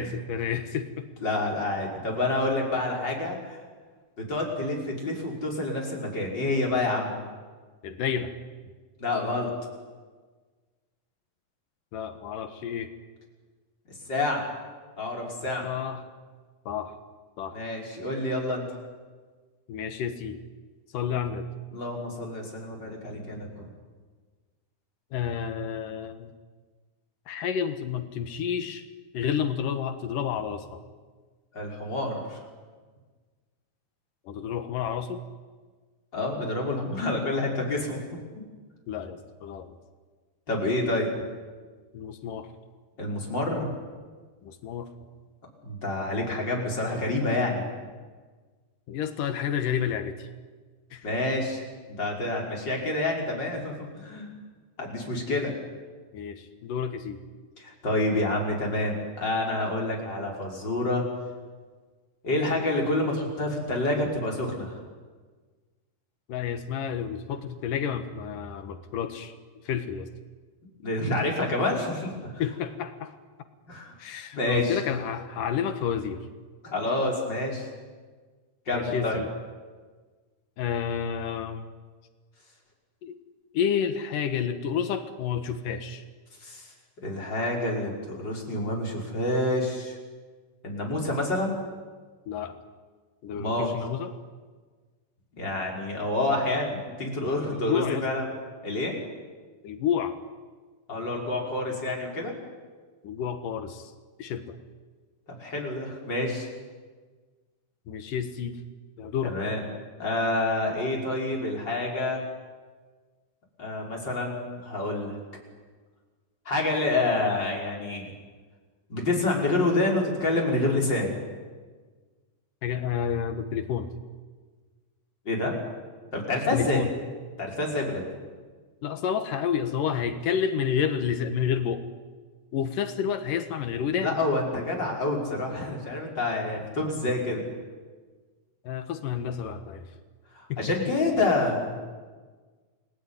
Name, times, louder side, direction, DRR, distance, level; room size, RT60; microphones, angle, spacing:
voice 1, 0.0-1.1 7.8-8.4 11.9-12.9 15.6-16.0 16.7-16.9 17.4-17.6 19.7-20.4 20.9-21.5 25.1-26.3 27.3-28.8 29.1-30.8 34.3-35.2 38.9-39.7 41.9-42.5 44.4-44.9 48.9-50.3 50.9-51.1 56.1-57.2 66.3-69.3 69.6-70.1 72.4-73.1 74.0-76.3 78.7-79.3 80.6-81.6 83.0-83.2 83.5-86.0 92.3-92.6 93.2-94.1 97.5-98.0 99.6-100.2 103.0-103.9 104.2-104.6 107.9-108.6 109.0-109.3 122.6-123.9 126.5-126.9 128.8-131.9 132.5-134.1 138.6-139.9 140.5-140.6, left 8 dB, 80° left, 8 dB, 3.1 m, -30 dB
voice 2, 1.2-3.6 4.3-7.1 9.0-9.5 14.1-14.5 15.0-15.7 17.5-18.8 21.7-23.7 31.5-32.4 36.1-38.0 40.5-41.1 43.0-43.7 45.6-47.6 51.0-51.6 52.0-54.3 54.8-55.5 57.6-61.1 62.2-64.7 70.8-72.4 73.7-73.9 74.4-74.8 76.6-77.7 78.7-79.2 86.4-86.7 87.0-90.0 90.6-91.6 93.3-93.7 95.3-98.3 98.6-98.9 100.9-102.3 105.4-106.5 109.2-109.6 110.0-112.2 113.6-115.2 116.5-118.1 118.9-121.1 125.3-125.5 126.1-126.8 127.4-128.0 134.0-137.4 140.3-141.7, left 2 dB, 30° left, -1 dB, 6.0 m, -28 dB
29.5 x 20.0 x 9.9 m, 1.4 s
omnidirectional pair, 3.7 m